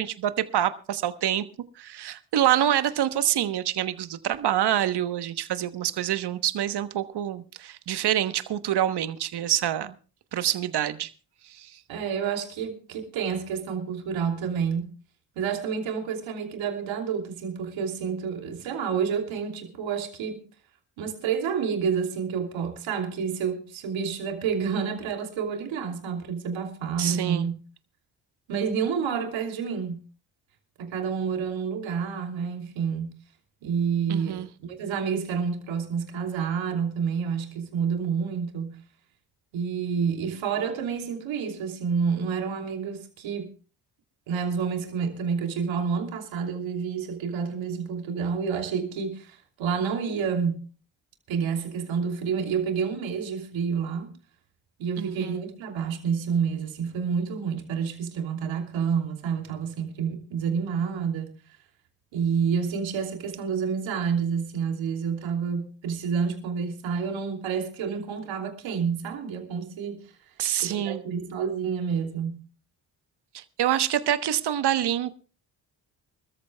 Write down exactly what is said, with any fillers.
a gente bater papo, passar o tempo. E lá não era tanto assim, eu tinha amigos do trabalho, a gente fazia algumas coisas juntos, mas é um pouco diferente culturalmente essa proximidade. É, eu acho que, que tem essa questão cultural também. Mas acho que também tem uma coisa que é meio que da vida adulta, assim, porque eu sinto, sei lá, hoje eu tenho, tipo, acho que umas três amigas, assim, que eu posso, sabe? Que se, eu, se o bicho estiver pegando, é pra elas que eu vou ligar, sabe? Pra desabafar mesmo. Sim. Mas nenhuma mora perto de mim. Tá cada uma morando num lugar, né? Enfim. E Uhum. muitas amigas que eram muito próximas casaram também, eu acho que isso muda muito. E, e fora eu também sinto isso, assim, não, não eram amigos que, né, nos momentos que, também que eu tive no ano passado, eu vivi isso, eu fiquei quatro meses em Portugal e eu achei que lá não ia pegar essa questão do frio, e eu peguei um mês de frio lá, e eu fiquei Uhum. muito pra baixo nesse um mês, assim, foi muito ruim, tipo, era difícil levantar da cama, sabe, eu tava sempre desanimada, e eu senti essa questão das amizades, assim, às vezes eu tava precisando de conversar, eu não, parece que eu não encontrava quem, sabe, é como se eu tivesse Sim. meio sozinha mesmo. Eu acho que até a questão da língua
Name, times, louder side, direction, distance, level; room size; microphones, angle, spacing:
voice 1, 0.0-1.4 1.8-9.9 10.3-11.1 11.5-11.8 27.0-27.5 34.1-34.5 55.0-55.4 70.4-71.0 73.3-75.1, right 11 dB, 55° right, 1.2 m, -26 dB
voice 2, 11.9-14.9 15.3-20.4 21.0-27.6 28.5-30.0 30.8-33.2 33.6-38.8 39.5-43.5 44.3-50.7 51.3-54.1 54.8-61.4 62.1-70.0 70.6-72.4, right 6 dB, 75° right, 3.0 m, -29 dB
25.0 x 13.5 x 2.3 m
hypercardioid pair, 50°, 47 cm